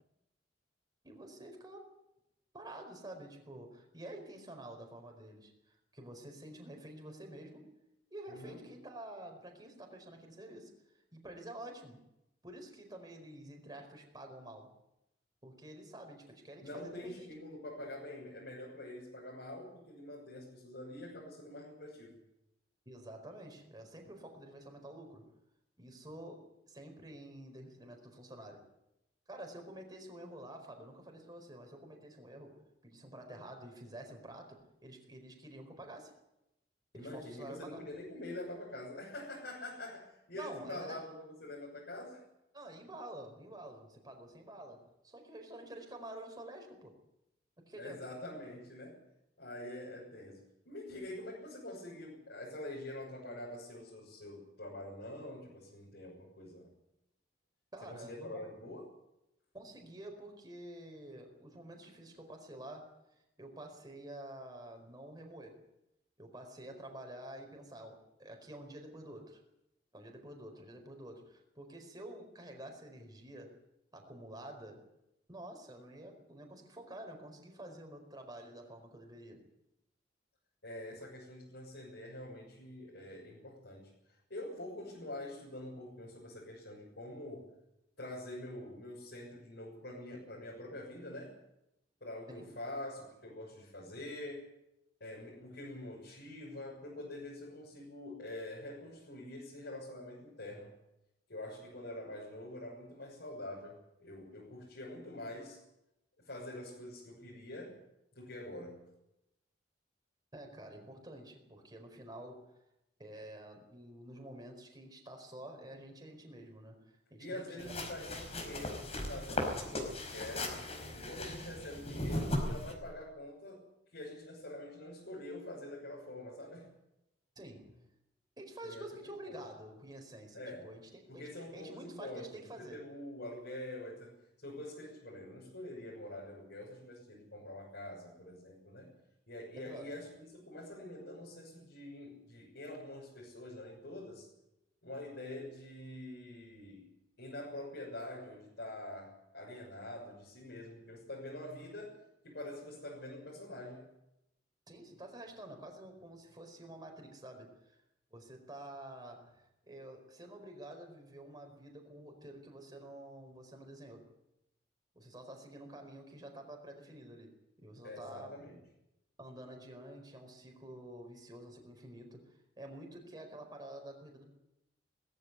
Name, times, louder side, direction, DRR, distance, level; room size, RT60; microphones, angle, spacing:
voice 1, 1.0-1.9 2.5-7.7 8.1-10.7 11.1-12.0 12.4-14.7 15.4-17.3 22.8-25.3 25.8-28.6 29.3-36.2 36.9-37.8 40.3-41.0 42.5-46.9 47.6-48.1 57.7-58.5 59.5-65.6 66.2-69.4 69.9-73.6 73.9-74.9 75.3-79.5 92.3-92.5 110.3-112.5 113.0-116.8 117.1-117.9 127.4-127.9 128.4-132.8 139.6-140.0 154.7-157.8 158.1-164.1 164.9-168.4 169.2-174.2, right 1 dB, 20° right, 3 dB, 4.7 m, -49 dB
voice 2, 8.3-8.6 16.6-22.2 36.9-42.2 47.8-49.0 49.4-56.7 57.9-58.8 80.6-87.5 88.0-91.4 92.0-94.5 95.0-100.7 101.3-105.6 106.2-107.8 108.1-108.9 117.2-120.6 120.9-123.7 123.9-126.7 128.6-128.8 129.3-129.4 130.3-130.7 131.1-132.3 132.6-138.9 139.3-144.3 144.8-146.9 147.2-152.0 152.2-153.8 167.8-168.6, left 1 dB, 65° left, -5 dB, 6.8 m, -45 dB
sound 1, 117.6-122.7, left 1 dB, 35° left, 5.2 m, -38 dB
20.0 x 15.0 x 9.6 m, 0.86 s
head